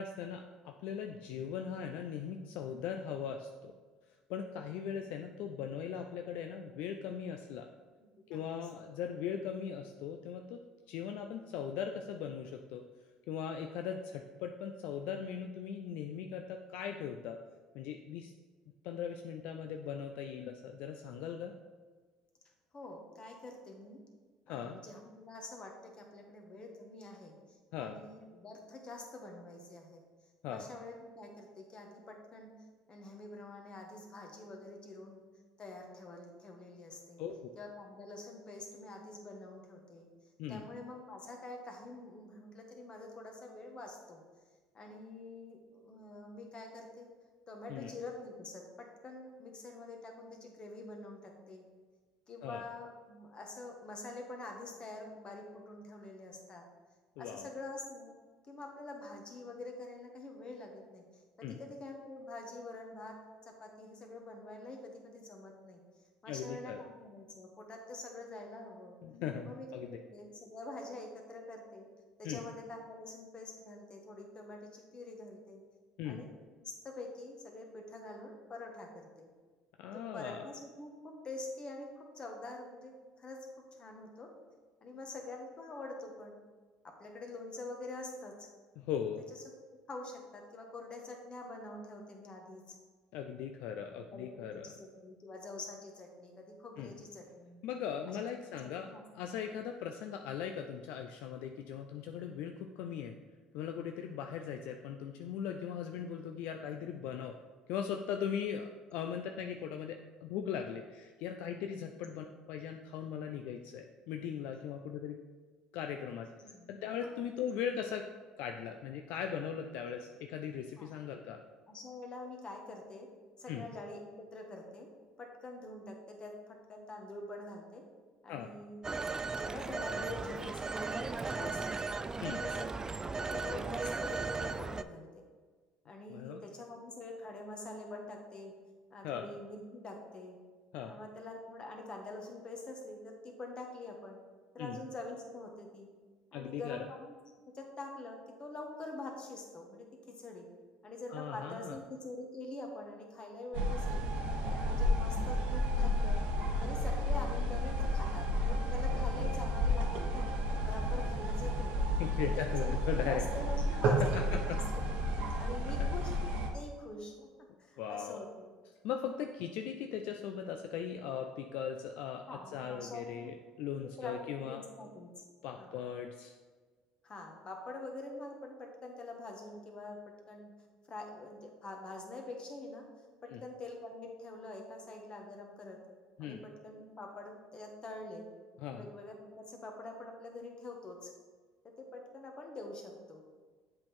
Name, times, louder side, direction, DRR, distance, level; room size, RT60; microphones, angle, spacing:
voice 1, 0.0-3.7 4.3-7.7 8.3-12.8 13.3-17.4 17.7-18.3 18.8-21.5 24.5-24.8 27.7-28.0 30.4-30.6 37.2-37.4 40.4-40.6 47.7-47.9 52.4-52.6 57.2-57.5 61.4-61.6 66.3-66.8 69.0-70.0 72.2-72.4 76.0-76.2 79.8-80.4 88.8-89.2 93.1-94.7 96.8-97.0 97.6-98.9 99.1-103.1 103.5-107.3 107.7-115.2 115.7-118.1 118.4-121.4 123.5-123.7 128.3-128.5 132.2-132.4 136.1-136.4 139.0-139.2 140.7-140.9 144.6-144.8 146.3-146.8 151.1-151.7 158.9-159.3 162.0-163.2 164.0-164.2 164.5-164.6 167.8-168.2 168.8-172.2 172.5-174.6 175.4-176.3 183.3-183.4 186.2-186.4 188.6-188.9, left 8 dB, 70° left, 4 dB, 0.4 m, -39 dB
voice 2, 8.0-8.6 22.7-24.0 24.5-27.3 27.8-30.0 30.5-32.5 32.9-35.2 35.6-37.2 37.6-40.1 40.5-44.2 44.7-47.1 47.5-51.6 52.3-56.6 57.2-58.1 58.5-61.0 61.4-63.2 63.4-65.8 66.2-69.0 69.4-71.9 72.2-75.6 76.0-76.3 76.6-79.3 79.9-84.3 84.8-86.4 86.8-88.5 89.3-89.4 89.9-92.8 93.8-97.6 98.1-98.2 98.5-99.0 116.4-116.7 120.8-120.9 121.7-123.1 123.4-124.9 125.2-127.8 128.2-128.9 129.3-131.9 132.4-135.2 135.8-138.5 138.9-140.4 140.9-144.2 144.5-145.9 146.3-147.2 147.5-150.5 150.8-154.0 154.4-156.2 156.6-160.3 160.6-161.7 162.2-164.8 165.4-167.3 167.6-168.5 172.3-173.3 173.8-175.1 175.5-175.8 177.0-180.0 180.3-180.5 180.9-182.8 183.2-185.8 186.2-188.3 188.7-191.1 191.6-193.2, left 2 dB, 35° left, 2 dB, 1.4 m, -46 dB
Telephone, 128.8-134.8, right 3 dB, 20° right, 0.3 m, -36 dB
sound 1, 153.5-166.5, left 1 dB, 70° right, 1.0 m, -32 dB
7.6 x 3.8 x 4.4 m, 1.4 s
supercardioid pair, 75°, 3 cm